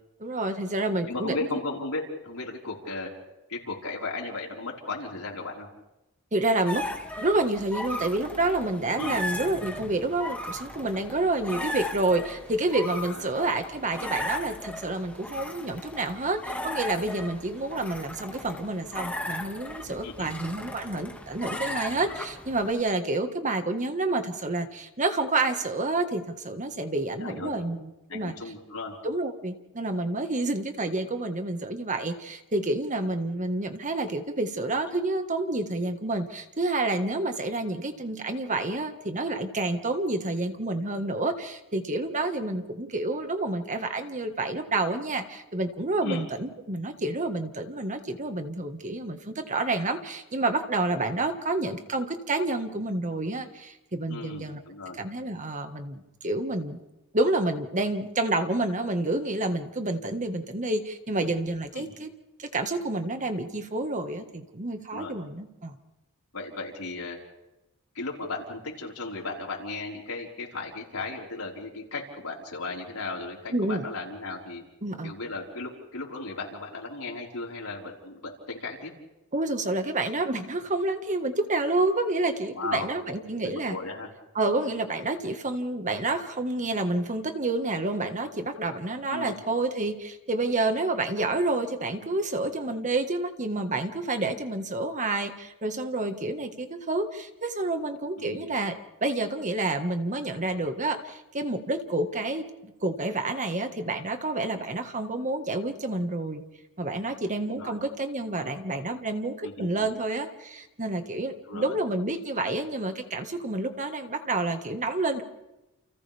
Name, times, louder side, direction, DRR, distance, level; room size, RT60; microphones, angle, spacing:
voice 1, 0.2-1.6 6.3-6.8 7.2-28.3 29.0-54.6 55.0-56.8 57.1-62.1 62.4-65.7 73.5-73.8 74.8-75.1 79.3-83.8 84.4-106.4 106.8-115.2, right 2 dB, 35° right, 7 dB, 1.7 m, -29 dB
voice 2, 1.1-3.1 3.5-5.7 9.0-9.2 13.1-13.2 20.0-20.3 27.2-27.6 28.1-29.0 46.0-46.3 54.1-55.0 61.7-61.9 64.9-65.1 66.3-67.2 67.9-74.6 75.0-78.9 82.5-84.1 89.1-89.4 98.2-98.5 107.5-107.8 109.4-109.9 111.4-111.8 112.4-112.5, left 3 dB, 85° left, -2 dB, 4.9 m, -36 dB
sound 1, 6.7-22.7, left 1 dB, 5° left, 1.9 m, -36 dB
29.5 x 29.5 x 3.6 m, 0.98 s
head